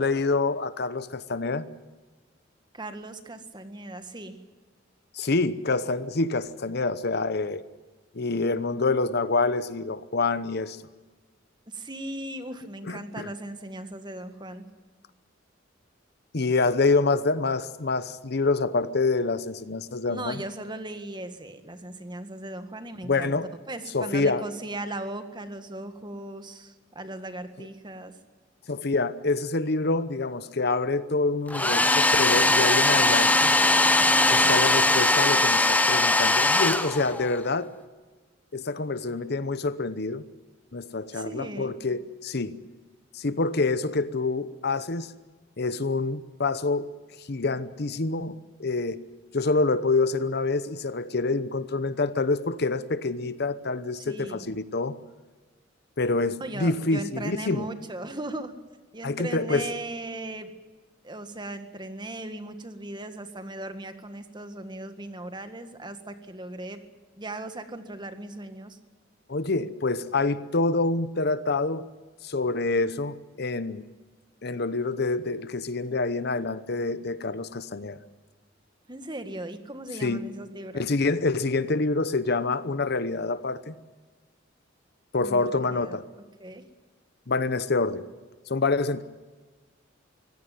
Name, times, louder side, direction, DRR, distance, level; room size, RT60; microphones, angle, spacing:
voice 1, 0.0-1.6 5.1-7.6 8.1-10.8 12.9-13.3 16.3-20.4 23.0-23.5 23.9-24.4 28.7-33.5 34.3-37.7 38.5-40.2 40.7-42.6 43.1-45.1 45.6-46.9 47.2-49.0 49.3-55.0 56.0-57.7 59.0-59.7 69.3-71.8 72.2-73.8 74.4-78.0 80.0-80.2 80.7-83.7 85.1-86.0 87.3-88.1 88.5-89.0, left 3 dB, 55° left, 14 dB, 0.9 m, -26 dB
voice 2, 2.7-4.4 11.7-14.7 20.1-23.3 23.7-28.2 41.1-41.7 54.0-54.5 56.4-58.5 58.9-60.5 61.0-66.8 67.2-68.8 78.9-80.9 85.2-86.0 86.4-86.6, right 1 dB, 25° right, 8 dB, 1.8 m, -38 dB
Domestic sounds home sounds, 31.5-37.4, left 2 dB, 10° left, 1.1 m, -20 dB
24.0 x 17.0 x 9.3 m, 1.3 s
head